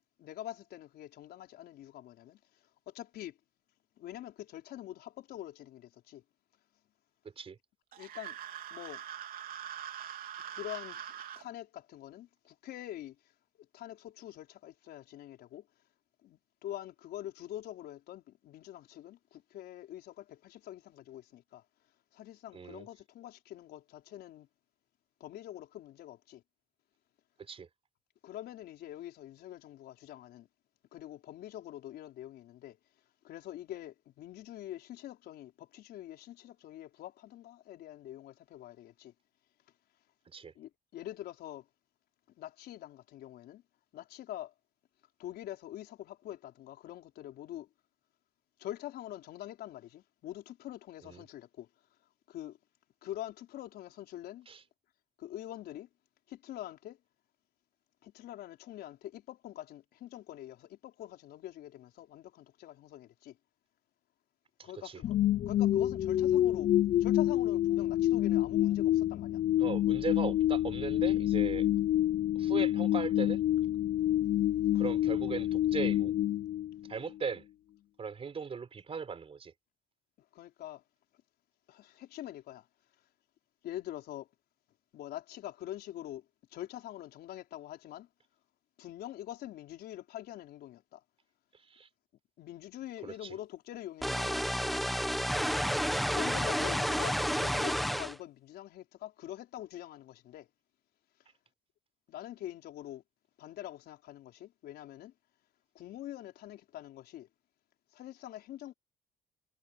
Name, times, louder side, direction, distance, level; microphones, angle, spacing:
voice 1, 0.2-2.4 2.9-3.4 4.0-6.2 8.0-8.4 8.7-9.0 10.5-13.2 13.6-15.7 16.2-21.6 22.1-24.5 25.2-26.4 28.2-30.5 30.9-32.8 33.2-39.1 40.5-41.7 42.4-43.6 43.9-44.5 45.2-47.7 48.6-51.7 52.3-52.6 53.0-54.5 55.2-55.9 56.3-57.0 58.0-63.4 64.6-65.2 65.5-66.7 67.0-69.4 74.7-75.1 80.3-80.8 81.7-82.7 83.6-84.3 84.9-86.3 86.5-88.1 88.8-91.0 92.4-94.7 96.1-100.5 102.1-103.0 103.4-105.1 105.7-107.3 107.9-108.7, left 13 dB, 70° left, 4.6 m, -45 dB
sound 1, 7.9-11.4, right 9 dB, 60° right, 3.2 m, -43 dB
voice 2, 22.5-22.8 27.5-27.7 40.3-40.5 51.0-51.2 54.5-54.6 64.6-65.0 69.6-71.7 72.3-73.4 74.7-76.1 76.9-77.4 78.0-79.5 91.7-91.9 93.0-93.3 95.8-96.3, right 5 dB, 35° right, 4.7 m, -38 dB
sound 2, 65.0-77.2, left 13 dB, 50° left, 0.6 m, -28 dB
sound 3, 94.0-98.2, equal, ahead, 1.5 m, -30 dB
cardioid pair, 110°, 17 cm